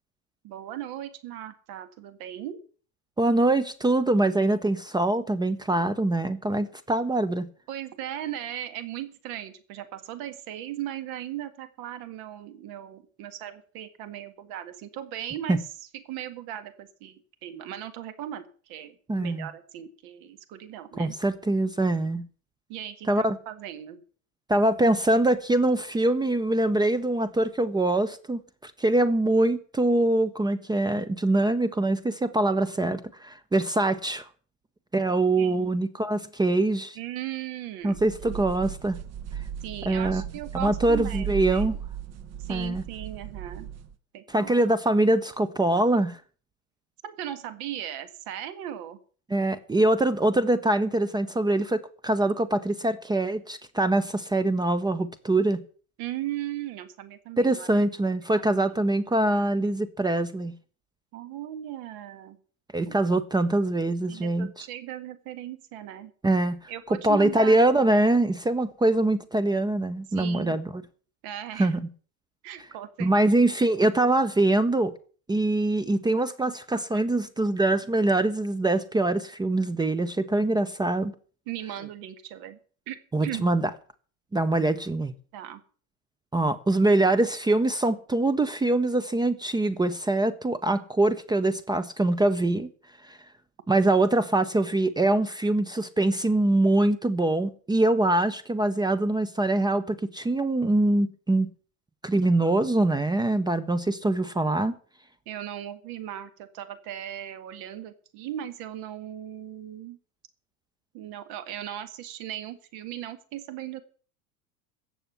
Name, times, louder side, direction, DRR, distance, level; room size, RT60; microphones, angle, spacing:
voice 1, 0.4-2.6 7.7-15.6 15.9-21.2 22.7-24.0 35.4-35.7 37.0-38.4 39.6-41.7 42.4-43.7 44.1-44.6 47.0-49.0 56.0-57.7 58.3-58.4 61.1-62.4 62.9-63.0 64.1-66.1 66.7-67.6 70.1-70.6 71.2-71.8 72.4-73.3 81.5-82.6 82.9-83.5 85.3-85.6 105.3-110.0 110.9-113.8, right 11 dB, 55° right, 10 dB, 1.9 m, -37 dB
voice 2, 3.2-7.5 15.5-15.6 19.1-19.5 21.0-22.2 23.1-23.4 24.5-34.3 34.9-37.0 37.8-39.0 39.8-40.2 40.5-41.7 42.5-42.8 44.3-46.2 49.3-55.6 57.4-60.5 62.7-64.5 66.2-66.6 66.9-70.7 71.6-71.8 73.0-74.9 75.3-81.1 83.1-83.7 84.3-85.1 86.3-92.7 93.1-93.2 93.7-101.5 102.0-104.8, right 2 dB, 10° right, 12 dB, 0.7 m, -24 dB
sound 1, 37.9-43.9, right 10 dB, 35° right, 1.2 m, -36 dB
17.0 x 7.2 x 6.9 m, 0.43 s
hypercardioid pair, 100°, 44 cm